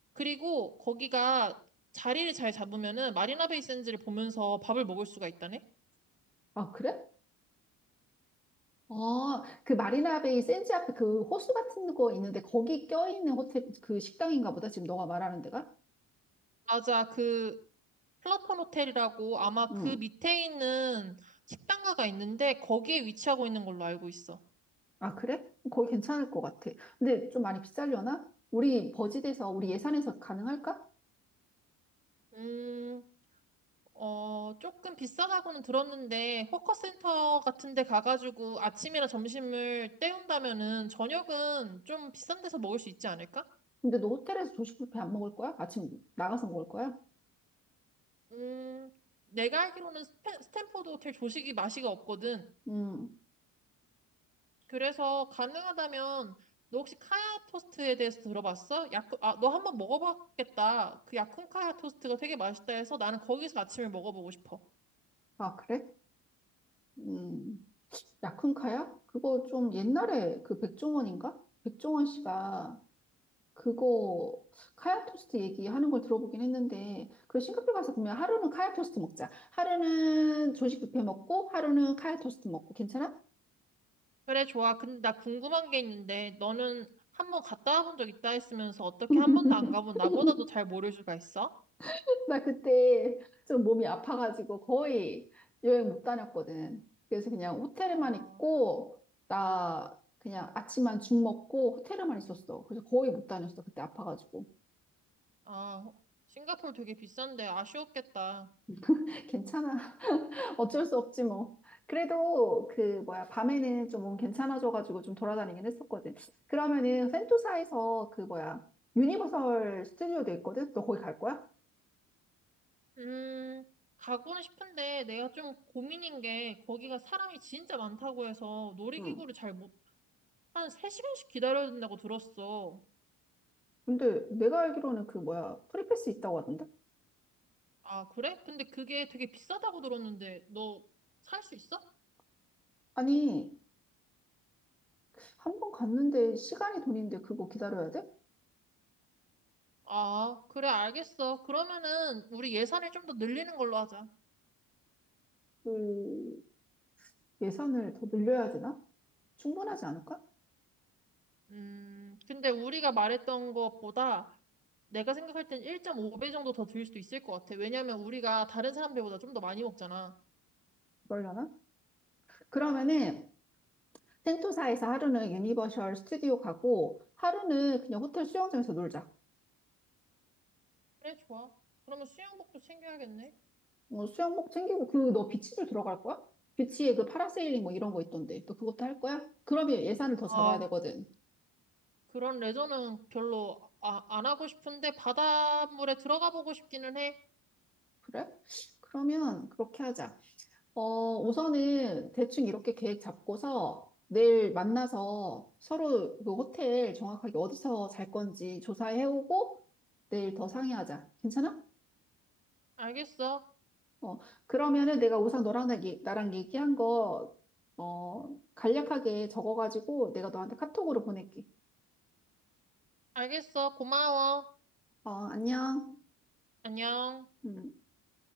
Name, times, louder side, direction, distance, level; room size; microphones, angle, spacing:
voice 1, 0.2-1.5 1.9-5.6 16.7-17.5 18.2-24.4 32.3-33.0 33.9-43.4 48.3-48.9 49.3-52.5 54.7-56.3 56.7-60.2 60.6-64.6 84.3-86.9 87.1-91.5 97.8-98.3 105.5-105.9 106.4-107.9 108.1-108.5 123.0-123.6 124.0-129.7 130.5-132.8 137.8-140.8 141.3-141.8 149.9-154.1 161.5-164.2 164.9-170.1 181.0-181.5 181.9-183.3 190.3-190.7 192.1-197.1 212.8-213.4 223.1-224.4 226.6-227.2, right 3 dB, 20° right, 1.3 m, -34 dB
voice 2, 6.6-7.1 8.9-15.7 19.7-20.0 25.0-30.9 43.8-47.0 52.7-53.1 65.4-65.9 67.0-67.6 67.9-71.4 71.6-72.8 73.6-83.2 89.1-90.4 91.8-96.8 97.1-99.0 99.3-100.0 100.2-104.5 108.7-118.6 118.9-121.4 129.0-129.2 133.9-136.7 143.0-143.6 145.2-148.1 155.6-156.4 157.0-157.1 157.4-158.8 159.4-160.2 171.1-171.5 172.3-173.3 174.2-179.1 183.9-186.2 186.6-191.0 198.1-198.7 198.9-200.3 200.8-209.6 210.1-211.6 214.0-217.3 217.8-221.4 225.0-226.0 227.4-227.7, equal, 5° left, 0.9 m, -32 dB
23.5 x 15.0 x 2.6 m
supercardioid pair, 70°, 38 cm